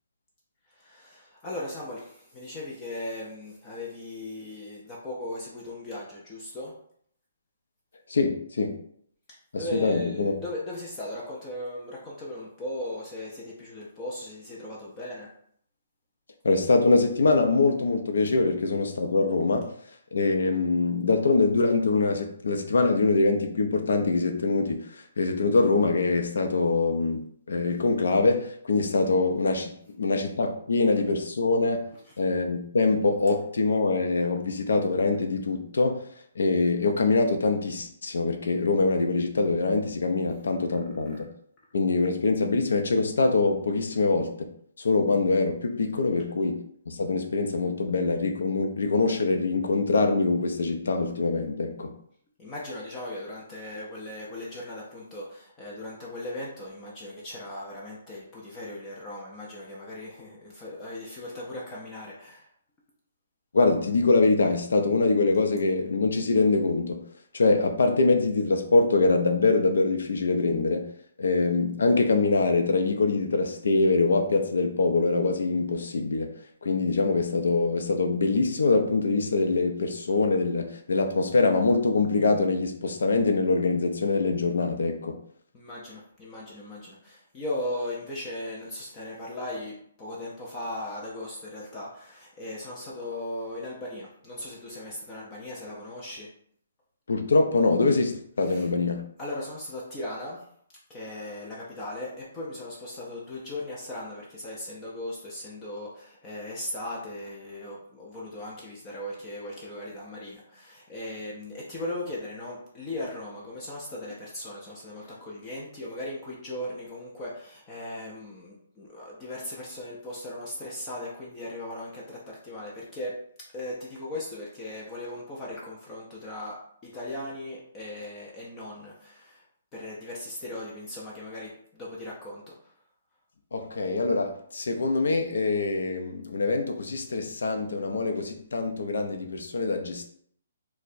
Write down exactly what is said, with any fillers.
Allora, Samuel, mi dicevi che mh, avevi da poco eseguito un viaggio, giusto? Sì, sì, Dove, assolutamente. dove- dove sei stato? Racconta- Raccontamelo un po', se, se ti è piaciuto il posto, se ti sei trovato bene. Allora, è stata una settimana molto molto piacevole perché sono stato a Roma e mh, d'altronde durante una set- la settimana di uno dei eventi più importanti che si è tenuti, che si è tenuto a Roma, che è stato mh, eh, il conclave, quindi è stata una, ci- una città piena di persone, eh, tempo ottimo e ho visitato veramente di tutto e, e ho camminato tantissimo perché Roma è una di quelle città dove veramente si cammina tanto tanto tanto. Quindi un'esperienza bellissima e c'ero stato pochissime volte, solo quando ero più piccolo, per cui è stata un'esperienza molto bella ricon- riconoscere e rincontrarmi con questa città ultimamente, ecco. Immagino, diciamo, che durante quelle, quelle giornate, appunto, eh, durante quell'evento, immagino che c'era veramente il putiferio lì a Roma, immagino che magari fa- avevi difficoltà pure a camminare. Guarda, ti dico la verità, è stata una di quelle cose che non ci si rende conto. Cioè, a parte i mezzi di trasporto che era davvero, davvero difficile prendere, ehm, anche camminare tra i vicoli di Trastevere o a Piazza del Popolo era quasi impossibile. Quindi diciamo che è stato, è stato bellissimo dal punto di vista delle persone, del- dell'atmosfera, ma molto complicato negli spostamenti e nell'organizzazione delle giornate, ecco. Immagino, immagino, immagino. Io invece, non so se te ne parlai poco tempo fa, ad agosto in realtà, e sono stato in Albania. Non so se tu sei mai stato in Albania, se la conosci. Purtroppo no, dove sei stato in Albania? Allora, sono stato a Tirana, che è la capitale, e poi mi sono spostato due giorni a Saranno perché, sai, essendo agosto, essendo eh, estate, ho, ho voluto anche visitare qualche, qualche località marina. E, e ti volevo chiedere, no, lì a Roma come sono state le persone? Sono state molto accoglienti o magari in quei giorni comunque ehm, diverse persone del posto erano stressate e quindi arrivavano anche a trattarti male? Perché eh, ti dico questo perché volevo un po' fare il confronto tra italiani e, e non, per diversi stereotipi, insomma, che magari dopo ti racconto. Ok, allora, secondo me ehm, un evento così stressante, una mole così tanto grande di persone da gestire,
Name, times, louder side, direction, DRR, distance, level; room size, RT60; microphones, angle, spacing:
voice 1, 0.7-6.7 9.6-15.3 41.1-41.2 52.4-62.5 85.5-96.3 98.4-98.6 99.2-100.4 100.9-123.2 123.5-129.4 129.7-132.7, left 1 dB, 15° left, -5 dB, 0.4 m, -38 dB
voice 2, 8.1-8.8 9.5-10.3 16.4-31.9 32.2-36.1 36.3-41.3 41.7-44.3 44.8-51.9 63.5-67.1 67.3-70.9 71.2-85.2 97.1-99.1 133.5-140.0, left 3 dB, 75° left, 4 dB, 0.5 m, -24 dB
4.4 x 2.1 x 2.5 m, 0.64 s
hypercardioid pair, 175°, 0 cm